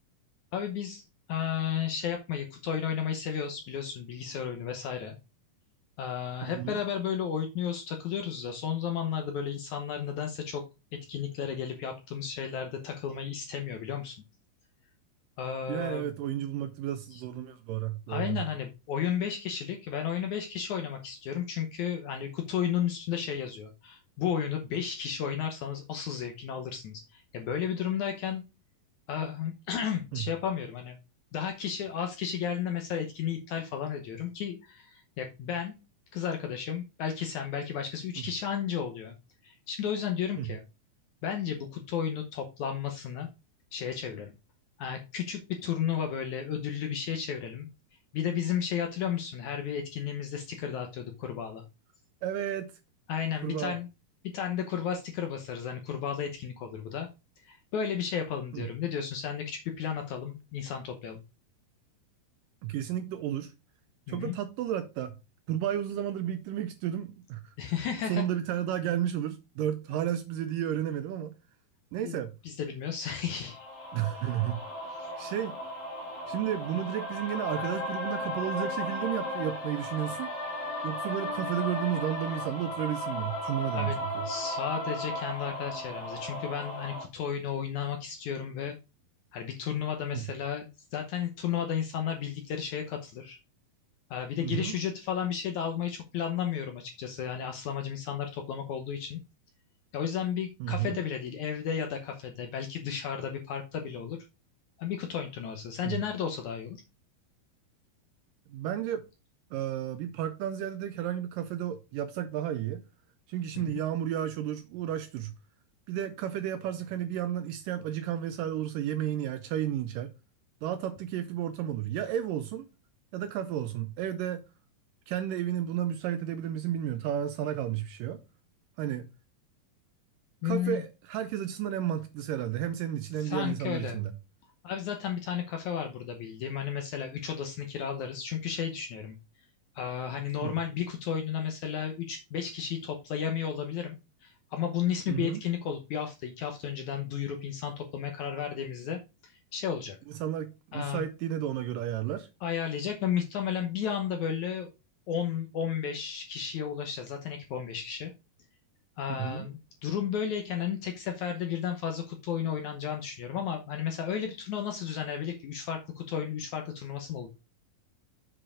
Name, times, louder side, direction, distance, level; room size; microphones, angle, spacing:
voice 1, 0.5-1.0 1.3-5.2 6.0-10.6 11.1-14.2 15.4-16.1 17.1-17.2 18.1-28.4 29.1-31.0 31.3-35.7 36.1-39.1 39.4-40.6 41.2-43.3 43.7-44.3 44.8-47.7 48.1-51.6 53.1-53.9 54.3-57.1 57.4-61.2 64.1-64.3 67.6-68.2 72.0-72.2 72.4-73.7 75.0-75.2 83.7-84.0 84.2-88.8 89.3-93.4 94.1-99.2 99.9-104.2 104.8-106.8 113.5-113.8 130.4-130.8 133.2-134.0 134.6-139.2 139.8-144.0 144.2-150.0 150.7-151.1 152.4-154.7 155.1-158.1 159.0-167.3, left 8 dB, 70° left, 1.9 m, -33 dB
voice 2, 6.4-6.8 15.7-18.4 30.1-30.2 38.2-38.3 40.4-40.5 52.2-52.7 53.4-53.8 58.5-58.7 62.6-63.5 64.1-65.1 65.5-67.5 68.1-71.4 71.9-72.3 73.9-74.6 75.2-75.6 76.3-80.3 80.8-84.0 90.1-90.3 94.4-94.8 100.6-101.0 105.8-106.0 108.5-109.0 109.5-112.8 113.3-115.3 115.9-120.1 120.6-122.7 123.1-124.5 125.1-128.2 128.8-129.1 130.4-134.1 140.4-140.5 145.1-145.4 150.1-152.3 159.2-159.5, right 11 dB, 80° right, 2.0 m, -32 dB
sound 1, 73.5-87.0, left 1 dB, 55° left, 3.7 m, -36 dB
7.6 x 4.8 x 4.9 m
omnidirectional pair, 4.4 m